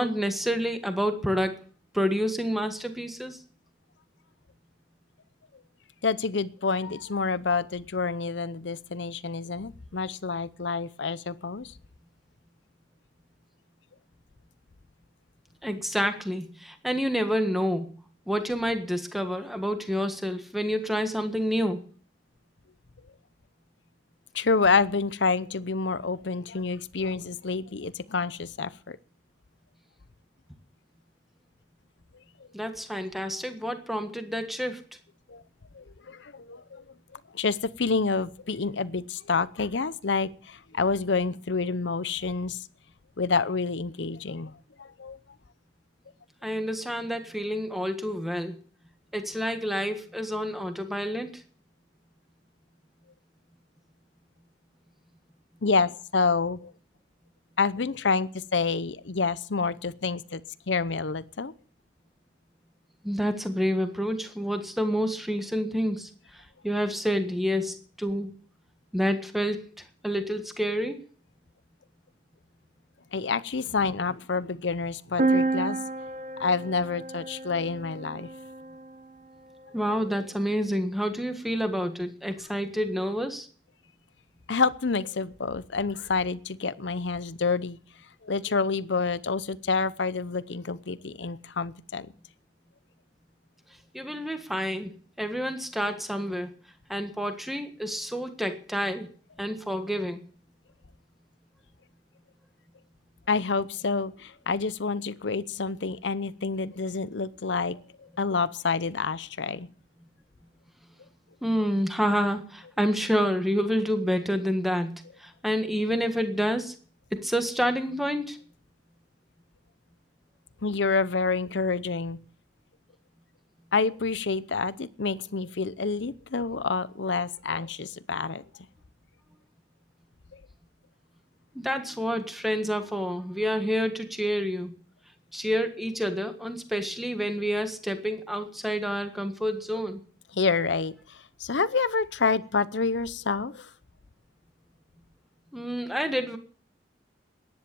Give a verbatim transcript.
Not necessarily about product producing masterpieces. That's a good point. It's more about the journey than the destination, isn't it? Much like life, I suppose. Exactly. And you never know what you might discover about yourself when you try something new. True, I've been trying to be more open to new experiences lately. It's a conscious effort. That's fantastic. What prompted that shift? Just the feeling of being a bit stuck, I guess, like I was going through the motions without really engaging. I understand that feeling all too well. It's like life is on autopilot. Yes, so I've been trying to say yes more to things that scare me a little. That's a brave approach. What's the most recent things you have said yes to that felt a little scary? I actually signed up for a beginner's pottery class. I've never touched clay in my life. Wow, that's amazing. How do you feel about it? Excited, nervous? I helped a mix of both. I'm excited to get my hands dirty, literally, but also terrified of looking completely incompetent. You will be fine. Everyone starts somewhere, and pottery is so tactile and forgiving. I hope so. I just want to create something, anything that doesn't look like a lopsided ashtray. Hmm, haha, I'm sure you will do better than that. And even if it does, it's a starting point. You're a very encouraging. I appreciate that. It makes me feel a little uh, less anxious about it. That's what friends are for. We are here to cheer you, cheer each other on, especially when we are stepping outside our comfort zone. Here, right? So, have you ever tried pottery yourself? Hmm, I did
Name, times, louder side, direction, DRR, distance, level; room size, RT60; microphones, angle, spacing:
voice 1, 0.0-1.6 1.9-3.4 15.6-17.9 18.3-21.8 32.5-34.8 46.4-48.6 49.1-51.3 63.0-68.3 68.9-69.6 70.0-71.0 79.7-83.5 93.9-94.9 95.2-96.5 96.9-99.1 99.4-100.2 111.4-114.9 115.2-116.7 117.1-118.4 131.5-134.7 135.3-140.0 145.5-146.4, equal, ahead, 6 dB, 1.5 m, -28 dB
voice 2, 6.0-11.7 24.3-29.0 35.3-35.4 35.7-36.8 37.3-42.6 43.2-44.5 44.8-45.2 55.6-56.7 57.6-60.4 60.7-61.5 73.1-75.8 76.4-78.3 84.5-87.8 88.2-92.1 103.3-107.8 108.2-109.7 120.6-122.2 123.7-128.4 140.3-143.7, left 4 dB, 75° left, 16 dB, 0.7 m, -28 dB
sound 1, 75.2-78.9, right 3 dB, 40° right, 1.0 m, -30 dB
14.5 x 10.5 x 7.0 m, 0.43 s
head